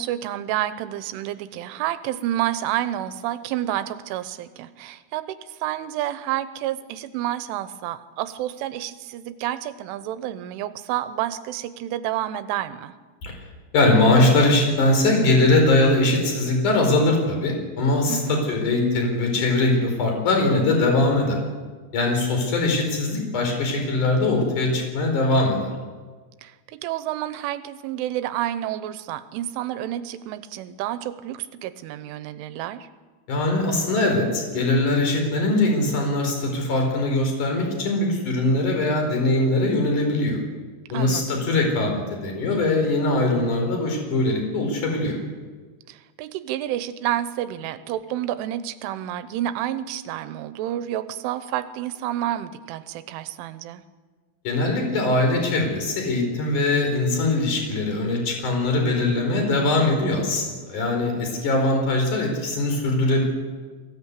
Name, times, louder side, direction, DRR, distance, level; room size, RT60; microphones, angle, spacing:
voice 1, 0.0-12.9 18.1-18.4 26.4-32.9 40.9-41.4 45.9-53.8, right 12 dB, 90° right, 13 dB, 3.4 m, -29 dB
voice 2, 13.7-21.4 21.9-25.7 33.3-40.4 40.9-45.2 54.4-63.2, left 2 dB, 40° left, 3 dB, 5.7 m, -21 dB
22.5 x 17.0 x 8.3 m, 1.4 s
omnidirectional pair, 5.5 m